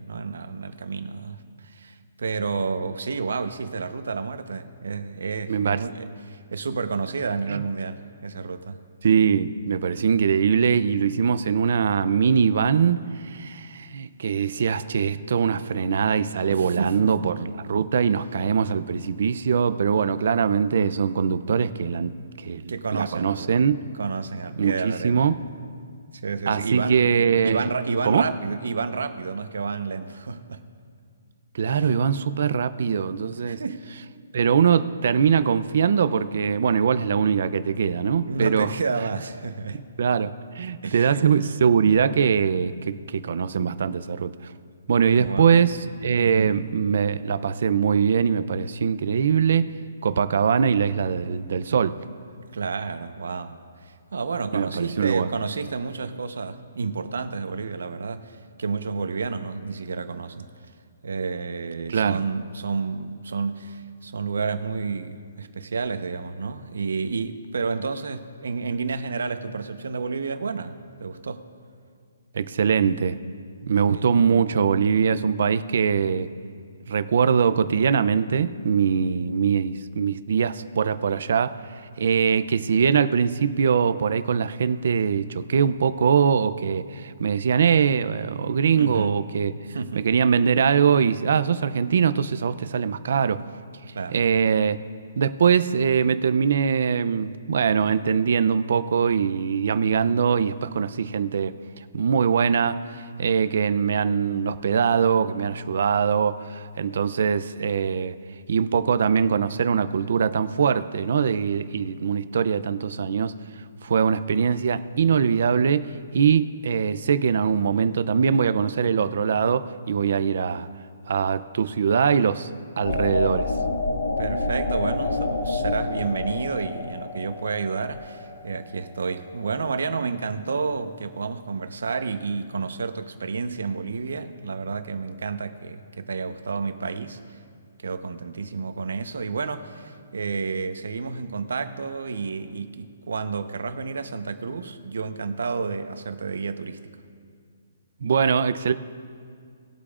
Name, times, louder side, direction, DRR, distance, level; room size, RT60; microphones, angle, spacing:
voice 1, 0.0-8.8 16.5-17.2 22.7-23.5 23.9-25.3 26.1-27.0 27.4-30.6 31.7-31.9 33.4-33.8 38.3-39.8 40.8-41.3 45.1-45.5 46.2-46.6 52.5-60.5 61.0-71.5 73.9-74.1 88.8-89.2 89.7-90.1 93.3-93.5 93.9-94.2 124.2-137.4 137.8-146.9, right 4 dB, 80° right, 9 dB, 0.9 m, -30 dB
voice 2, 5.5-5.8 7.5-7.6 9.0-23.7 24.6-25.3 26.5-27.7 28.0-28.3 31.5-33.6 34.3-38.7 40.0-40.3 40.6-44.3 44.9-45.8 46.0-49.7 50.0-52.0 54.5-55.3 61.9-62.2 72.3-73.2 73.6-76.3 76.9-81.6 82.0-89.5 90.0-93.4 94.1-94.8 95.2-101.5 101.9-108.1 108.5-113.3 113.8-120.7 121.1-122.5 122.8-123.5 148.0-148.7, right 6 dB, 50° right, 13 dB, 0.5 m, -22 dB
sound 1, 122.8-129.5, left 2 dB, 80° left, 1.5 m, -28 dB
20.0 x 8.4 x 2.5 m, 2.2 s
hypercardioid pair, 180°, 0 cm